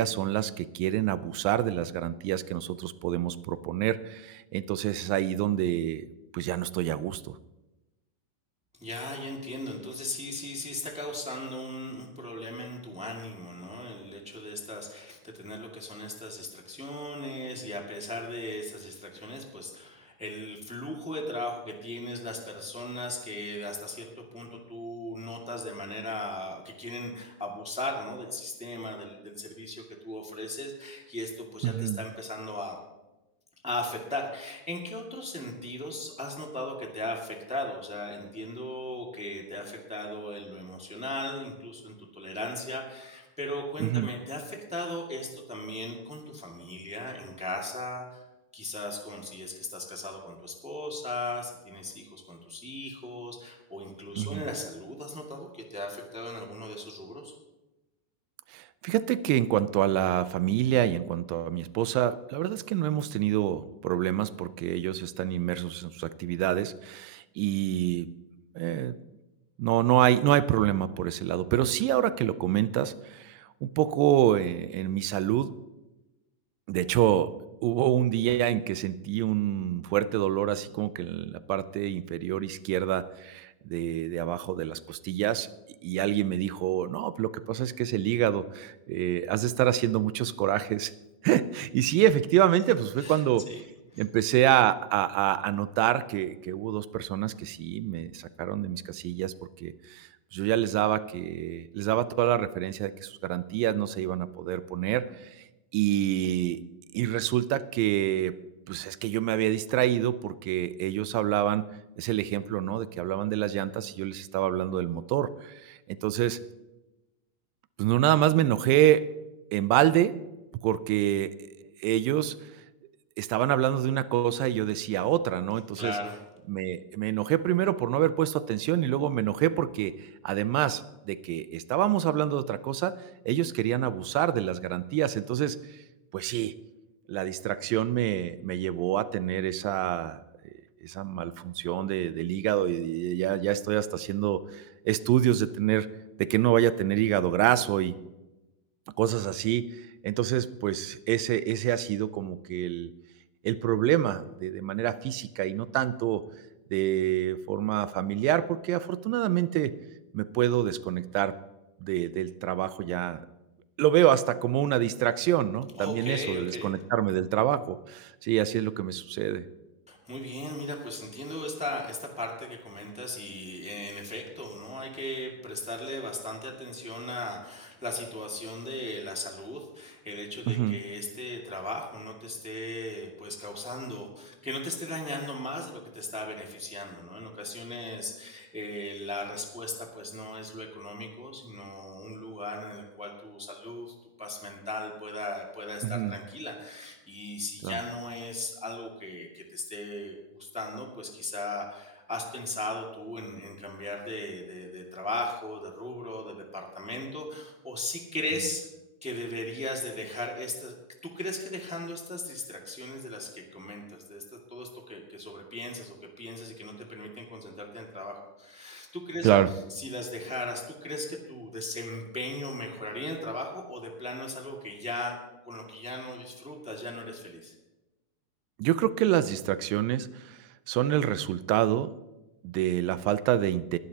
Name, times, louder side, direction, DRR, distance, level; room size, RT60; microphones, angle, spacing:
voice 1, 0.0-7.4 31.6-32.0 43.8-44.1 54.2-54.5 58.5-68.1 68.6-69.0 69.6-75.5 76.7-77.3 77.6-85.5 85.8-90.9 91.2-93.5 94.0-105.3 105.7-106.6 106.9-108.4 108.7-111.7 112.0-116.4 117.8-119.1 119.5-120.2 120.6-121.4 121.8-122.4 123.2-126.0 126.5-133.0 133.3-135.6 136.1-136.6 137.1-140.2 140.8-145.9 146.2-148.0 149.0-152.9 153.4-156.2 156.7-159.7 160.1-161.3 161.8-163.2 163.8-169.5 180.5-180.8 195.8-196.1 197.6-197.8 219.2-219.5 228.6-231.9 232.4-233.8, right 13 dB, 85° right, 15 dB, 2.3 m, -27 dB
voice 2, 8.8-32.8 33.6-48.2 48.5-57.3 93.0-93.6 93.9-94.0 125.7-126.2 165.8-166.7 169.9-208.7 209.0-210.7 211.0-219.3 219.7-225.2 225.4-227.5, left 1 dB, 5° right, 0 dB, 0.8 m, -37 dB
20.5 x 11.5 x 2.9 m, 1.0 s
omnidirectional pair, 4.0 m